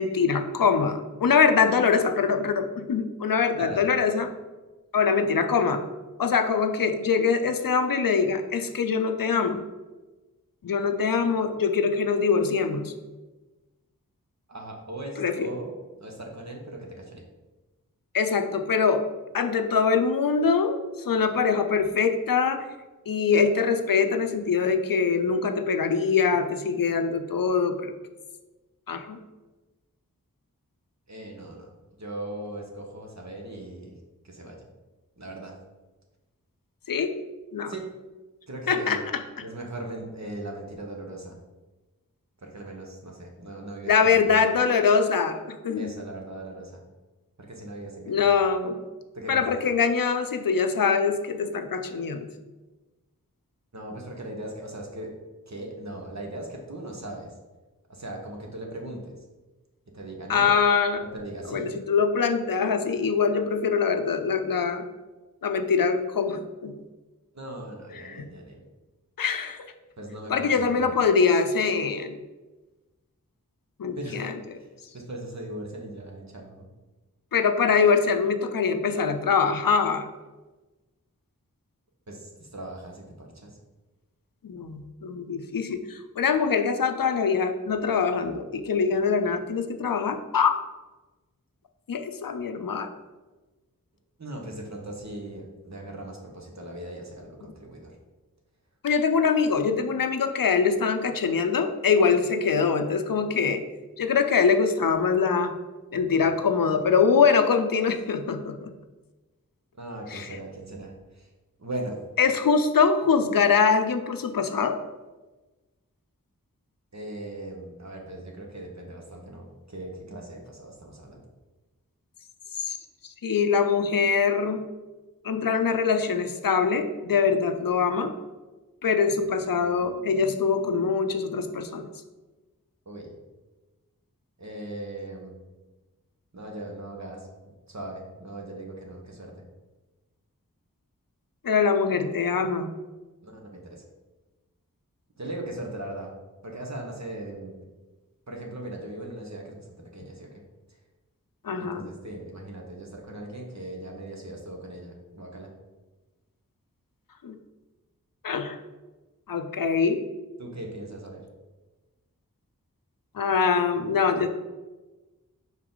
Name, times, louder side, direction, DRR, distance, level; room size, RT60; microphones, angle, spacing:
voice 1, 0.0-4.3 4.9-5.8 6.2-9.6 10.6-12.9 15.2-15.4 18.1-19.0 19.3-22.6 23.1-27.9 28.9-29.2 36.9-37.2 37.5-37.7 38.7-39.0 43.9-45.9 48.1-48.8 49.3-52.3 60.3-61.0 61.5-64.8 65.4-66.7 68.1-68.2 69.2-69.7 70.3-72.2 73.8-74.3 77.3-80.1 84.4-90.6 91.9-92.9 98.8-103.6 104.0-105.5 105.9-108.7 110.1-110.3 112.2-114.8 122.6-122.8 123.2-124.6 125.2-128.1 128.8-131.9 141.4-142.7 151.4-151.9 157.2-157.4 158.2-158.6 159.3-160.0 163.1-164.3, left 5 dB, 85° left, 7 dB, 0.6 m, -23 dB
voice 2, 14.5-15.7 16.0-17.2 31.1-31.7 32.0-34.0 34.2-34.7 35.2-35.6 37.7-37.8 38.5-39.0 39.4-41.4 42.4-44.4 45.7-46.8 47.4-48.3 49.1-49.5 53.7-55.1 55.5-57.4 57.9-59.2 59.9-60.5 61.0-61.7 67.3-68.6 70.0-71.1 73.9-74.3 74.5-74.7 74.9-76.7 82.1-83.6 94.2-98.0 109.7-111.3 111.6-112.0 116.9-121.3 132.8-133.1 134.4-135.4 136.3-139.4 143.2-143.8 145.2-146.1 146.4-147.6 148.3-149.7 149.9-150.8 151.5-155.5 160.4-161.2, right 1 dB, 55° right, 1 dB, 1.3 m, -39 dB
5.5 x 4.7 x 3.9 m, 1.2 s
wide cardioid pair, 50°, 33 cm